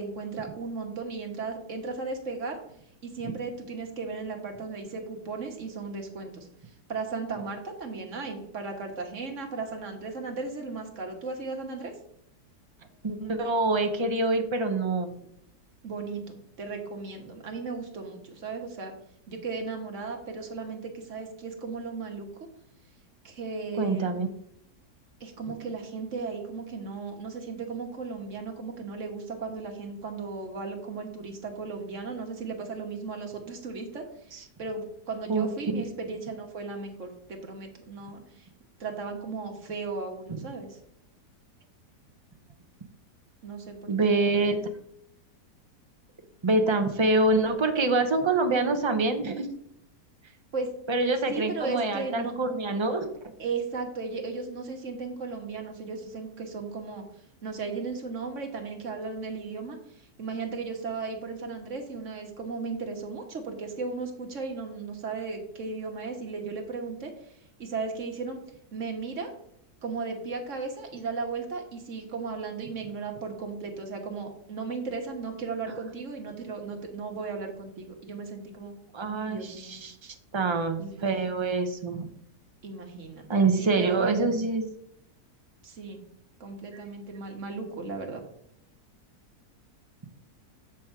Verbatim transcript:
encuentra un montón y entras, entras a despegar y siempre tú tienes que ver en la parte donde dice cupones y son descuentos. Para Santa Marta también hay, para Cartagena, para San Andrés. San Andrés es el más caro. ¿Tú has ido a San Andrés? No, he querido ir, pero no. Bonito, te recomiendo. A mí me gustó mucho, ¿sabes? O sea, yo quedé enamorada, pero solamente que sabes que es como lo maluco, que Cuéntame. es como que la gente ahí como que no, no se siente como colombiano, como que no le gusta cuando la gente, cuando va lo- como el turista colombiano, no sé si le pasa lo mismo a los otros turistas, pero cuando yo Ok. fui mi experiencia no fue la mejor, te prometo, no, trataban como feo a uno, ¿sabes? No sé por qué. Ve, ve tan feo, ¿no? Porque igual son colombianos también, Pues pero ellos se sí, creen pero como es de que alta no, alcurnia, ¿no? exacto, elle- ellos no se sienten colombianos, ellos dicen que son como, no sé, alguien en su nombre y también que hablan el idioma. Imagínate que yo estaba ahí por el San Andrés y una vez como me interesó mucho, porque es que uno escucha y no, no sabe qué idioma es, y le, yo le pregunté, y ¿sabes qué hicieron? Me mira como de pie a cabeza y da la vuelta y sigue como hablando y me ignoran por completo, o sea, como no me interesa, no quiero hablar contigo y no, te, lo- no, te- no voy a hablar contigo. Y yo me sentí como, Ay, Dios mío, tan feo eso. imagínate. En serio, Pero eso sí es. sí, completamente mal, maluco, la verdad.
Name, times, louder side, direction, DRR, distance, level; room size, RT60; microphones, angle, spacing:
voice 1, 0.0-2.6 3.0-6.5 6.9-11.9 15.8-18.9 19.3-22.3 23.2-24.2 25.2-34.1 34.4-38.5 38.8-40.8 43.4-44.4 50.5-50.7 51.3-52.3 53.4-57.0 57.4-67.3 67.6-68.4 68.7-69.3 69.8-78.7 79.3-79.8 80.8-81.1 82.6-84.2 85.6-86.0 86.4-88.2, right 4 dB, 50° right, 2 dB, 1.6 m, -36 dB
voice 2, 13.0-15.1 23.8-24.3 35.3-35.5 35.7-35.8 40.3-40.4 43.9-44.6 46.4-49.5 50.9-53.1 78.9-82.1 83.3-84.6, right 3 dB, 30° right, 6 dB, 0.5 m, -26 dB
7.2 x 6.2 x 4.5 m, 0.72 s
omnidirectional pair, 1.8 m